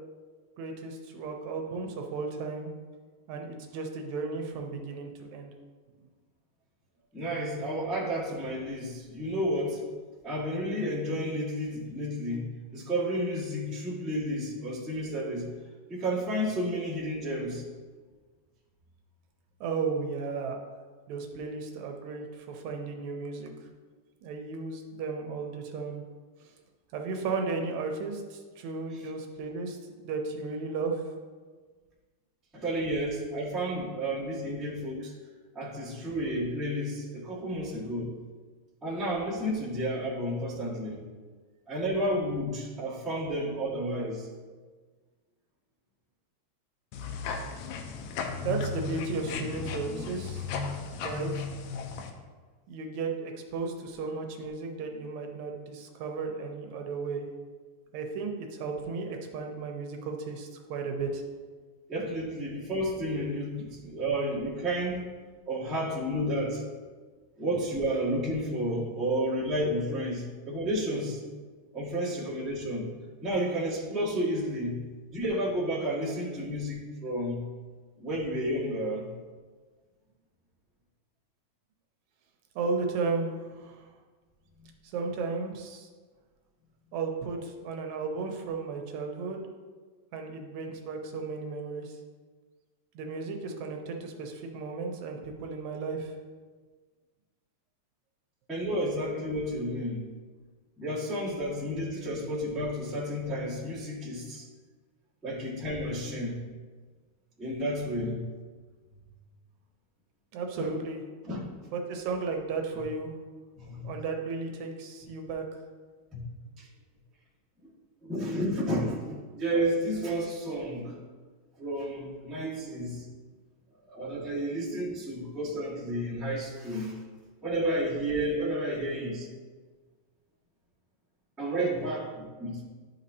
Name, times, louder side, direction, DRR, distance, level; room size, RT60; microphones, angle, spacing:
voice 1, 0.6-2.7 3.3-5.5 19.6-20.6 21.1-23.5 24.2-26.0 26.9-31.0 48.4-50.5 51.0-51.5 52.7-57.3 57.9-61.2 82.6-83.9 84.9-85.9 86.9-89.4 90.1-92.0 93.0-96.1 110.3-111.0 111.7-113.1 113.8-115.4, right 4 dB, 80° right, 3 dB, 2.0 m, -34 dB
voice 2, 7.1-9.9 10.2-15.5 15.9-17.6 28.9-29.0 32.5-35.2 35.5-38.1 38.8-41.0 41.7-44.3 61.9-65.1 65.5-66.6 67.4-71.2 71.7-72.9 73.2-74.8 75.1-77.4 78.0-79.1 84.6-84.7 98.5-100.0 100.8-104.5 105.2-106.4 107.4-108.2 110.6-110.7 111.2-111.6 113.5-113.9 116.1-116.2 116.6-116.7 118.0-121.0 121.6-123.1 123.9-127.0 127.4-129.3 131.4-132.6, equal, ahead, -8 dB, 0.5 m, -31 dB
sound 1, 46.9-52.1, left 4 dB, 80° left, 1.9 m, -35 dB
11.0 x 4.1 x 2.7 m, 1.4 s
omnidirectional pair, 3.3 m